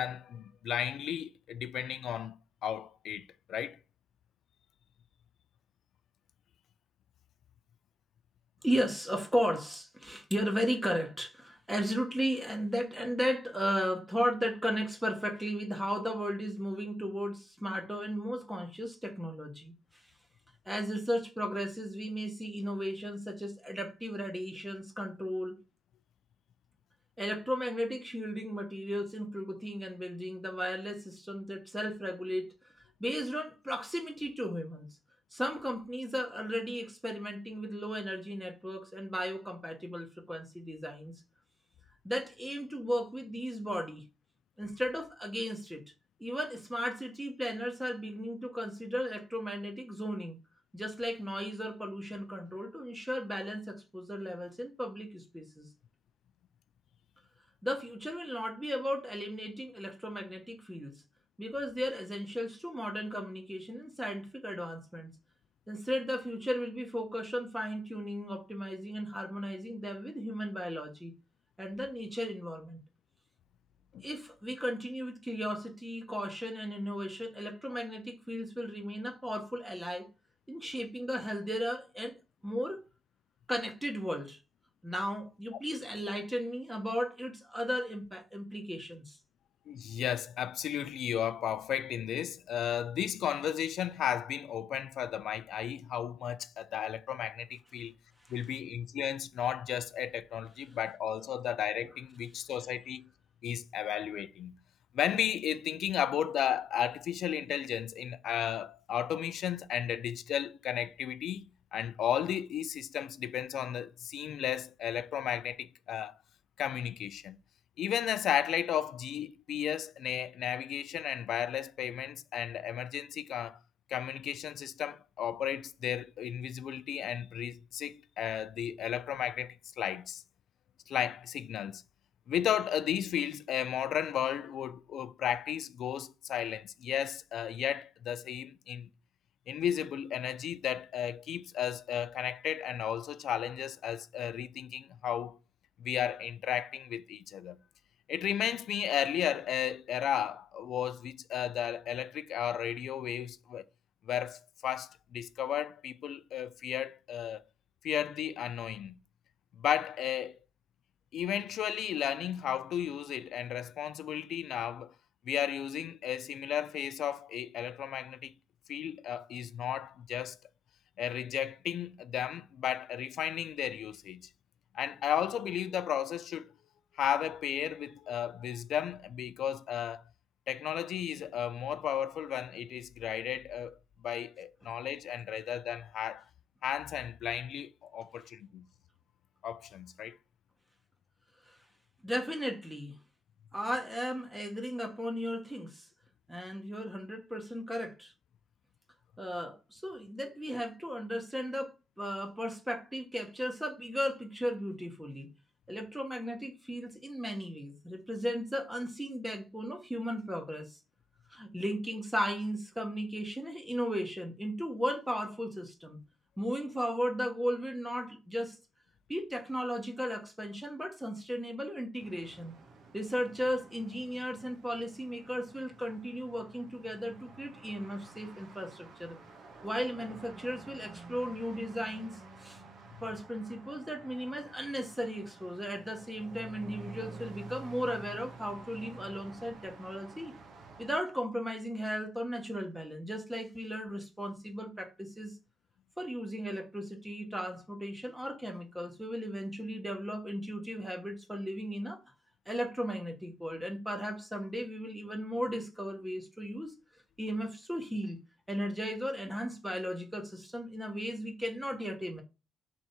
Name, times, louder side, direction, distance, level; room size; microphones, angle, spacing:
voice 1, 0.0-2.4 2.6-3.8 73.9-74.1 89.7-97.9 98.3-103.1 103.4-104.6 104.9-116.1 116.6-117.4 117.8-123.6 123.9-130.2 130.9-131.8 132.3-138.9 139.5-145.4 145.8-147.6 148.1-153.6 154.1-157.4 157.8-159.0 159.6-160.3 161.1-164.9 165.3-168.3 168.7-170.4 171.0-174.3 174.7-176.5 177.0-180.0 180.5-183.8 184.0-186.2 186.6-188.7 189.4-190.2, left 10 dB, 70° left, 0.3 m, -34 dB
voice 2, 8.6-20.0 20.6-25.6 27.2-32.5 33.0-34.9 35.3-41.1 42.0-44.0 44.6-45.8 46.2-50.4 50.7-55.7 57.6-60.9 61.4-65.1 65.7-71.1 71.6-72.8 74.0-80.1 80.5-82.2 82.4-82.8 83.5-84.4 84.8-89.2 98.2-98.3 191.5-191.6 192.0-193.0 193.5-195.9 196.3-198.1 199.2-201.7 202.0-205.3 205.7-210.8 211.3-216.0 216.4-218.6 219.1-222.5 222.9-229.2 229.6-232.6 233.0-240.3 240.8-245.3 246.0-252.0 252.5-256.7 257.2-258.2 258.5-262.2, equal, 5° right, 1.1 m, -36 dB
sound 1, 222.0-241.0, right 3 dB, 60° right, 1.0 m, -51 dB
3.4 x 3.0 x 4.1 m
cardioid pair, 90°, 0 cm